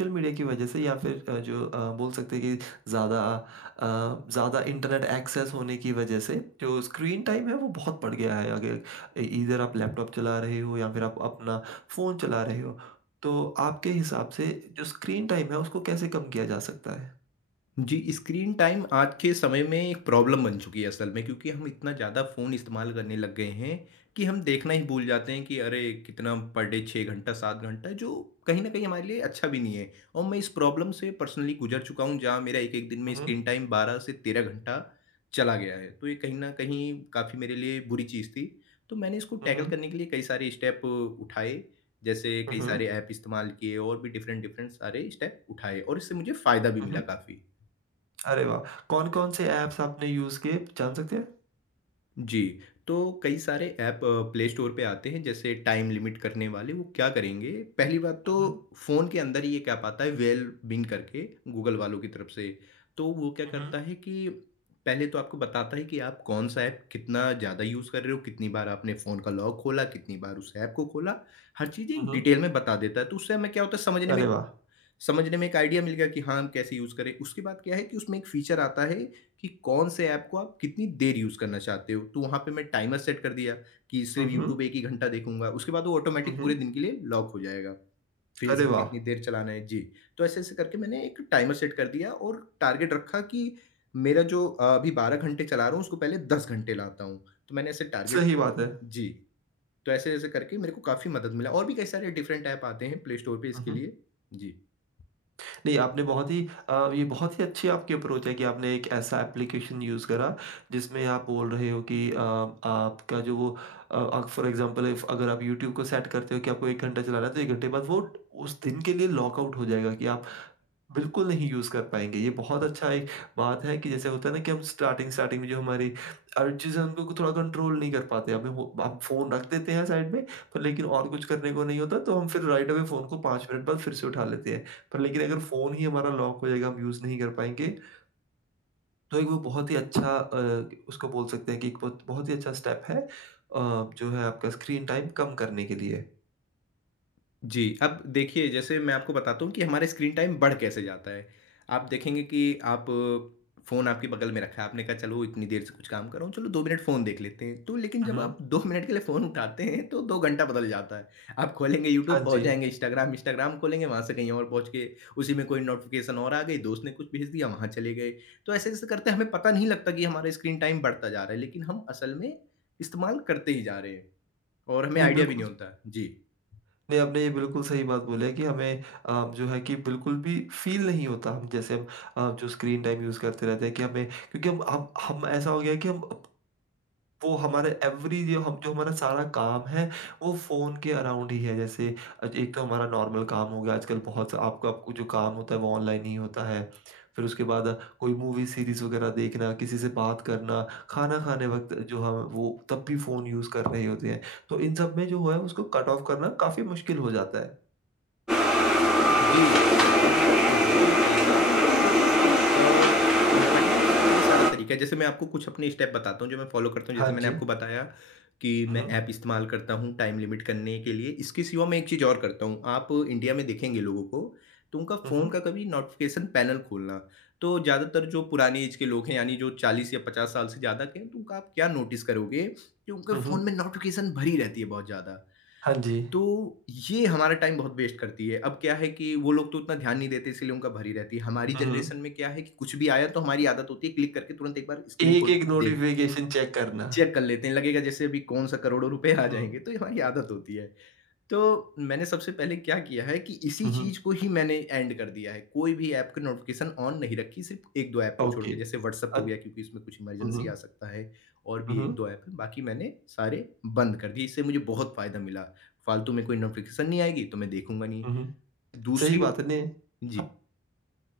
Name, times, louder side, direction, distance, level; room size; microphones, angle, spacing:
voice 1, 0.0-12.9 13.2-17.1 33.1-33.3 39.4-39.7 42.5-42.8 46.9-47.0 48.2-51.3 58.4-58.6 63.5-63.7 72.0-72.2 74.1-74.4 84.2-84.6 86.2-86.5 88.5-88.9 98.1-98.7 103.5-103.8 105.4-120.5 120.9-138.0 139.1-146.0 158.0-158.3 162.1-162.5 175.0-175.2 176.9-186.1 187.2-207.5 217.0-217.4 218.7-218.9 225.0-225.3 233.1-233.4 235.6-236.1 241.5-241.9 245.0-247.0 249.3-249.4 253.6-253.9 258.2-258.6 259.1-259.2 260.2-260.5 261.7-262.0 268.0-268.3 269.0-269.7 270.2-270.3, right 5 dB, 85° right, 0.4 m, -29 dB
voice 2, 17.8-23.8 24.2-34.9 35.3-38.5 38.9-41.6 42.0-45.3 45.6-47.4 52.2-52.6 52.9-62.6 63.0-64.4 64.9-71.2 71.6-74.3 75.0-79.1 79.4-83.6 83.9-87.8 88.4-89.9 90.2-93.5 93.9-97.2 97.5-98.2 98.9-99.1 99.9-103.9 104.3-104.5 147.4-151.3 151.7-153.3 153.7-172.4 172.8-174.0 174.7-176.1 209.2-213.0 213.3-224.3 224.7-227.0 227.4-232.5 232.9-235.2 236.1-245.3 245.6-245.7 246.9-250.9 251.3-259.4 259.7-261.1 261.5-262.9 263.2-265.5 265.9-268.1 268.7-269.3 270.0-270.2, left 6 dB, 70° left, 0.3 m, -29 dB
sound 1, 208.3-214.5, equal, 5° right, 0.4 m, -21 dB
4.0 x 2.0 x 2.9 m
head